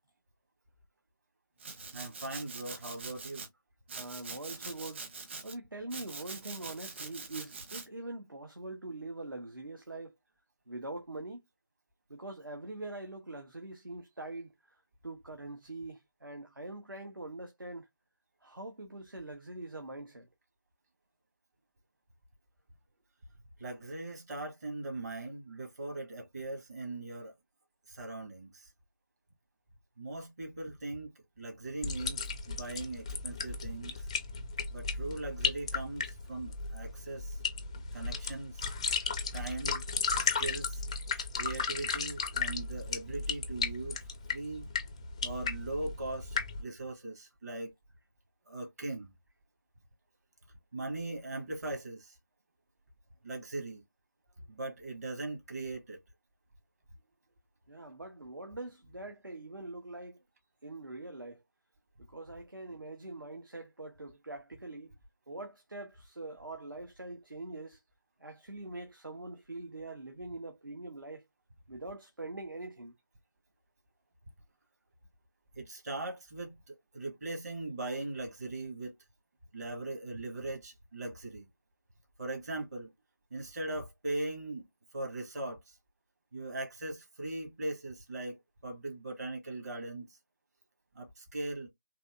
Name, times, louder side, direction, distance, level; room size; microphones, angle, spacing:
Domestic sounds home sounds, 1.6-3.5 3.9-5.5 5.9-7.9, right 4 dB, 35° right, 1.0 m, -44 dB
voice 1, 1.9-3.5 23.6-27.3 27.9-28.7 30.0-31.1 31.4-34.1 34.7-37.4 37.9-38.7 39.3-39.8 40.4-40.8 41.4-44.0 44.3-44.7 45.2-47.7 48.5-49.1 50.7-52.1 53.2-53.8 54.5-56.0 75.6-78.9 79.5-81.4 82.2-82.9 83.3-84.7 84.9-85.8 86.3-90.2 90.9-91.7, right 2 dB, 50° right, 1.9 m, -40 dB
voice 2, 3.9-10.1 10.7-11.4 12.1-14.5 15.0-17.8 18.4-20.3 57.7-60.2 60.6-61.4 62.1-64.9 65.3-67.8 68.2-71.2 71.7-72.9, right 2 dB, 75° right, 1.1 m, -43 dB
sound 1, 31.8-46.6, left 5 dB, 15° left, 0.4 m, -35 dB
3.9 x 2.9 x 2.6 m
figure-of-eight pair, 155°, 11 cm